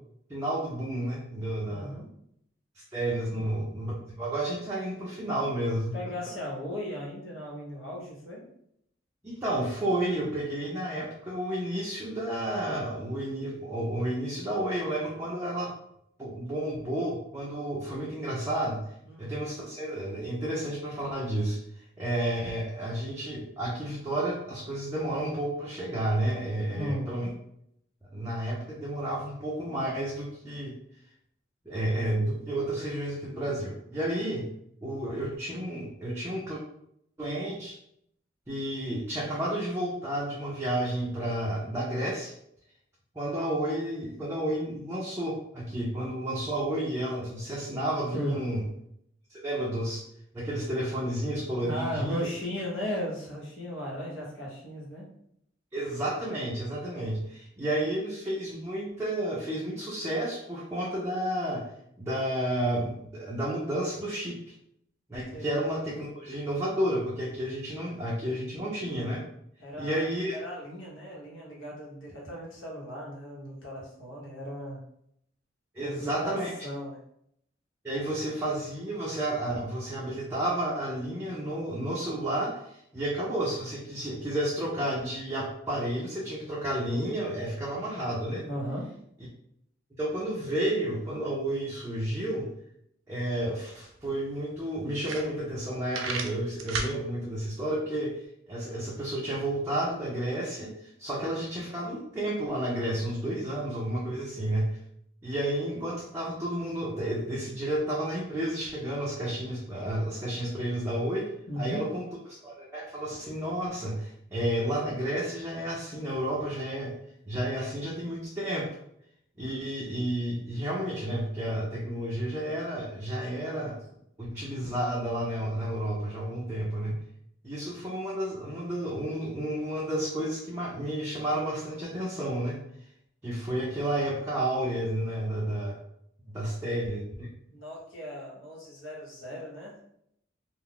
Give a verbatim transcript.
Final do boom, né? Do, da, Uhum. das teles no, no Brasil. Agora a gente tá indo pro final mesmo. Pegasse a Oi ainda, na- ali no auge, foi? Então, foi, eu peguei na época o início da, o, ini, o, o início da Oi. Eu lembro quando ela bo- bombou, quando foi muito engraçado. Eu tenho Hum. uma situação interessante para falar disso. É, a gente, aqui em Vitória, as coisas demoram um pouco para chegar, né? É, é, Hum. pelo menos na época demorava um pouco mais do que é, é, do que outras regiões aqui do Brasil. E aí, o, eu tinha um, eu tinha um cliente que tinha acabado de voltar de uma viagem para da Grécia, quando a Oi, quando a Oi lançou aqui, quando lançou a Oi, ela, você assinava, vinha Hum. um, você lembra dos, daqueles telefonezinhos Ah, coloridinhos? roxinho, né? Os roxinhos, laranja, as caixinhas, né? Exatamente, exatamente. E aí ele fez muita, fez muito sucesso por conta da, da, da mudança do chip, né? Que Sei. era uma tecnologia inovadora, porque aqui a gente não, aqui a gente não tinha, né? E Era, aí, era a linha, né? A linha ligada diretamente no celular, né? No telefone. Era uma, uma exatamente. inovação, né? E aí você fazia, você, a- você habilitava a linha no, no celular e acabou. Se você quis- quisesse trocar de aparelho, você tinha que trocar a linha, é, ficava amarrado, né? Aham. Então, quando veio, quando a Oi surgiu, é, foi muito, me chamou muita atenção na época, eu, eu lembro muito dessa história, porque essa, essa pessoa tinha voltado da Grécia, só que ela já tinha ficado um tempo lá na Grécia, uns dois anos, alguma coisa assim, né? E aí, enquanto estava todo mundo, eh, esse dia estava na empresa chegando as caixinhas, as caixinhas para eles da Oi, aí ela Uhum. contou a história, né? Falou assim, nossa, eh, lá na Grécia já é assim, na Europa já é, já é assim, já tem muito tempo. E, e- e realmente, né? Porque a tecnologia já era, já era utilizada lá na, na Europa já há algum tempo, né? E isso foi uma das, uma da- um- uma das coisas que ma- me chamaram bastante atenção, né? Que foi aquela época áurea, né? Da, da- das teles. Nokia onze zero zero, né?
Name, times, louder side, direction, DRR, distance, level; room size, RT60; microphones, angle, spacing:
voice 1, 0.3-1.9 2.9-5.9 9.2-15.7 16.2-18.9 19.2-21.6 22.0-27.3 28.0-30.7 31.7-34.5 34.8-36.6 37.2-37.8 38.5-42.3 43.1-48.6 49.3-50.0 50.3-52.3 55.7-61.7 62.0-64.4 65.1-69.2 69.8-70.4 75.7-76.5 77.8-88.4 90.0-92.5 93.1-98.1 98.5-104.8 105.2-111.3 111.6-117.0 117.3-118.7 119.4-123.8 124.2-127.0 127.4-132.6 133.2-135.8 136.3-137.3, right 1 dB, 15° right, -6 dB, 0.5 m, -31 dB
voice 2, 1.6-2.1 3.3-3.5 5.9-8.4 19.1-19.3 26.7-27.1 48.1-48.4 51.6-55.1 65.3-65.5 69.6-74.8 75.8-76.4 76.6-77.0 88.5-88.8 111.5-111.8 123.3-123.5 136.3-137.0 137.5-139.7, equal, 70° left, -3 dB, 1.1 m, -37 dB
sound 1, 94.0-94.1 94.6-94.7 94.9-95.6 95.9-96.9, right 4 dB, 75° right, 0.5 m, -33 dB
2.5 x 2.2 x 3.7 m, 0.72 s
head